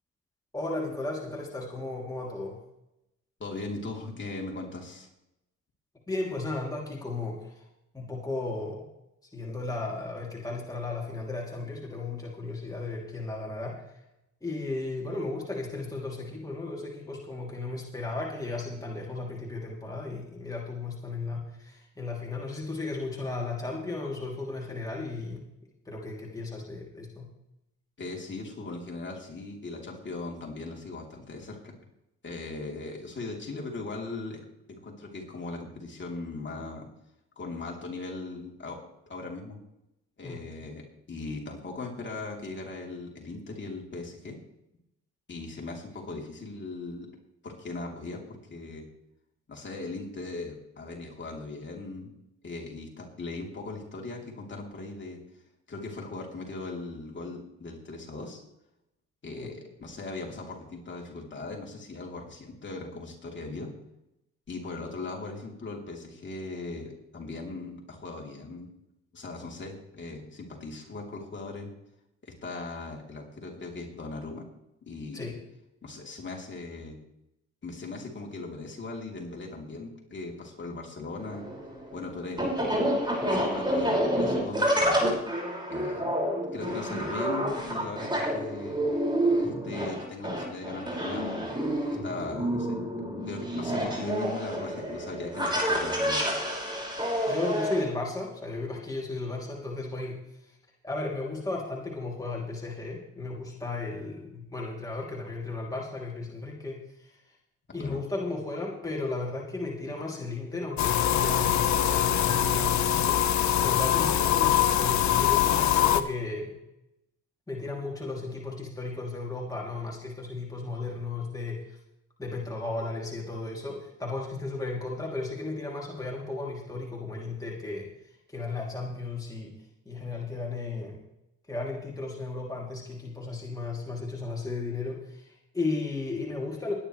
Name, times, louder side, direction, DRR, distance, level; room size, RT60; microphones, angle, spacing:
voice 1, 0.5-2.6 6.1-7.6 7.9-8.9 9.3-13.9 14.4-25.4 25.8-27.3 40.2-40.4 59.4-59.5 75.1-75.4 97.3-100.2 100.8-107.2 107.7-116.5 117.5-121.8 122.2-127.9 128.3-129.5 129.8-131.0 131.5-136.7, left 3 dB, 10° left, -3 dB, 3.0 m, -35 dB
voice 2, 3.4-5.1 28.0-31.7 32.2-34.4 34.7-36.9 37.4-38.8 39.1-39.6 40.2-44.4 45.3-47.1 47.4-48.9 49.5-52.1 52.4-55.2 55.7-58.4 59.2-63.7 64.5-68.7 69.1-71.7 72.2-74.5 74.8-75.3 75.8-77.0 77.6-81.4 81.9-82.5 83.0-85.0 85.7-86.2 86.5-88.8 89.4-91.6 92.0-92.8 93.3-96.2 107.8-108.0, left 3 dB, 40° left, -1 dB, 3.5 m, -39 dB
sound 1, 81.2-97.8, equal, 15° right, 5.7 m, -29 dB
sound 2, 110.8-116.0, left 11 dB, 70° left, 0.9 m, -23 dB
20.0 x 10.0 x 3.3 m, 0.86 s
cardioid pair, 90°, 30 cm